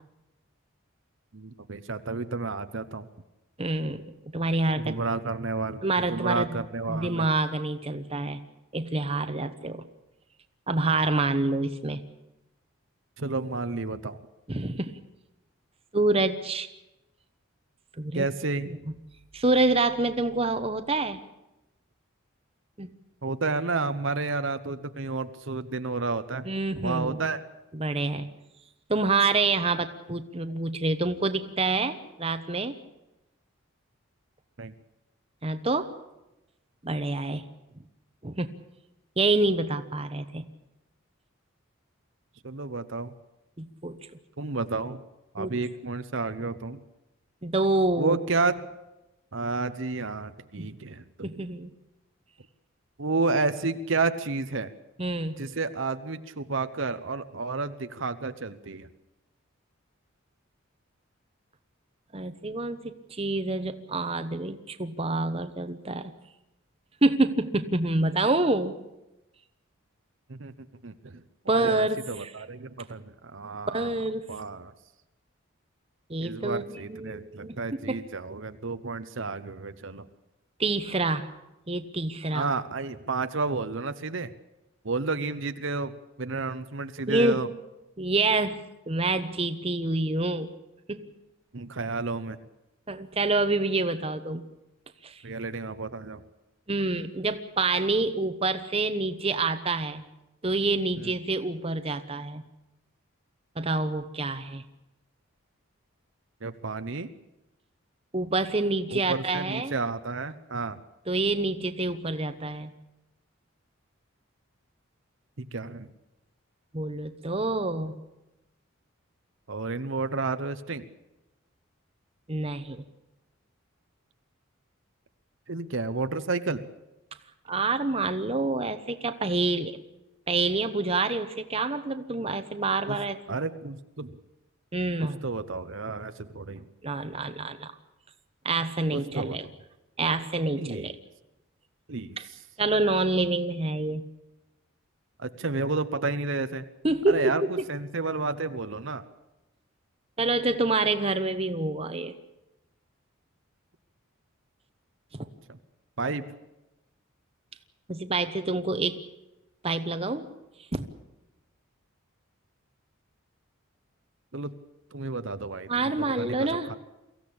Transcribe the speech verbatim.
हमेशा तभी तो मैं हार जाता हूँ। हम्म तुम्हारी हरकत, गुमराह करने वाले तुम्हारा तुम्हारा गुमराह करने वाले। दिमाग नहीं चलता है, इसलिए हार जाते हो। अब हार मान लो इसमें। चलो मान ली, बताओ। सूरज। सूरज। कैसे? सूरज रात में तुमको होता है? होता है ना, हमारे यहाँ रात हो तो कहीं और तो सूरज दिन हो रहा होता है। वहां होता है। हम्म बड़े हैं। तुम्हारे यहाँ बत पूछ पूछ रहे हो, तुमको दिखता है रात में? नहीं। हाँ तो बड़े आए। यही नहीं बता पा रहे थे। चलो बताओ। पूछो। तुम बताओ। अभी एक पॉइंट से आगे हो तुम। दो। वो क्या? हाँ जी हाँ ठीक है तो। वो ऐसी क्या चीज है हम्म जिसे आदमी छुपाकर और औरत दिखाकर चलती है? ऐसी कौन सी चीज है जो आदमी छुपा कर चलता है? बताऊं? तुम्हारी हंसी पर्स। तो बता रहे कि पता नहीं। हाँ पर्स। पास। ये इस तो बार जीतने लगता है जीत जाओगे, दो पॉइंट से आगे हो गए। चलो। तीसरा। ये तीसरा। हाँ आई पांचवा बोल दो ना सीधे। बोल दो गेम जीत गए हो, बिना अनाउंसमेंट सीधे ये दे दो। यस, मैं जीती हुई हूँ। तुम ख्यालों में। चलो अभी भी ये बताओ तुम। रियलिटी में पता जाओ। हम्म जब पानी ऊपर से नीचे आता है तो ये नीचे हम्म, से ऊपर जाता है। बताओ वो क्या है? जब पानी ऊपर से नीचे ऊपर आता से है नीचे आता है, हाँ। तो ये नीचे से ऊपर जाता है। ये क्या है? बोलो तो। और इन वाटर हार्वेस्टिंग? नहीं। फिर क्या है? Water cycle? आर मान लो। ऐसे क्या पहेली पहेलियां बुझा रहे हो, उसके क्या मतलब? तुम ऐसे बार बार कुछ ऐसे। अरे कुछ तो हम्म कुछ तो बताओ यार, ऐसे थोड़ा ही। ना ना ना ना, ऐसे नहीं कुछ तो बताओ चलेगा, ऐसे नहीं चलेगा। Please please. चलो नॉन लिविंग में है ये। अच्छा मेरे को तो पता ही नहीं था जैसे। अरे यार कुछ सेंसेबल बातें बोलो ना। चलो तो तुम्हारे घर में भी होगा ये। अच्छा पाइप? उसी पाइप से तुमको एक पाइप लगाओ। चलो तुम ही बता दो भाई, हार तुमको मान पता नहीं लो ना। कसम खा।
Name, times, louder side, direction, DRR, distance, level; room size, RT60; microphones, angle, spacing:
voice 1, 1.3-3.1 4.8-5.8 6.1-7.2 13.2-14.2 18.1-18.7 23.2-26.5 26.8-27.4 34.6-34.7 42.4-43.1 44.4-45.0 45.3-46.8 48.0-48.7 49.3-51.3 53.0-54.7 55.4-58.9 70.3-70.5 70.8-73.9 74.3-74.7 76.2-80.0 82.3-84.3 84.8-85.9 86.2-87.5 91.5-92.4 95.2-96.2 101.0-101.1 106.4-107.1 108.9-110.8 115.4-115.9 119.5-120.9 125.5-126.6 132.9-133.0 133.3-134.2 135.0-136.6 138.9-139.5 140.6-140.9 141.9-142.2 145.2-146.6 147.1-149.0 156.0-156.2 164.3-164.5 164.9-166.8, right 3 dB, 65° right, 11 dB, 0.9 m, -31 dB
voice 2, 3.6-4.0 4.3-5.0 5.8-6.5 6.9-8.4 8.7-9.8 10.7-12.0 14.5-15.0 15.9-16.7 18.0-18.2 19.3-21.2 22.8-22.9 26.4-27.2 27.7-28.3 28.9-32.8 35.4-35.9 36.8-37.4 38.2-38.5 39.2-40.5 43.6-44.0 45.4-45.5 47.4-48.2 50.6-50.7 51.2-51.7 55.0-55.4 62.1-66.1 67.0-68.8 71.5-72.3 73.7-74.3 76.1-77.6 77.9-78.0 80.6-81.3 81.7-82.5 87.1-87.4 88.0-90.5 90.9-91.1 92.9-94.4 95.0-95.2 96.7-100.0 100.4-102.4 103.6-104.6 108.1-109.7 111.1-112.7 116.7-118.0 122.3-122.8 127.5-129.8 130.3-133.2 134.7-135.2 136.8-137.7 138.4-139.5 140.0-141.0 142.2-142.3 142.6-144.0 146.8-147.6 150.2-152.1 155.1-155.2 157.9-159.0 159.6-160.3 160.7-160.9 165.7-166.7, right 2 dB, 25° right, 9 dB, 1.0 m, -27 dB
23.5 x 15.5 x 8.7 m, 0.96 s
head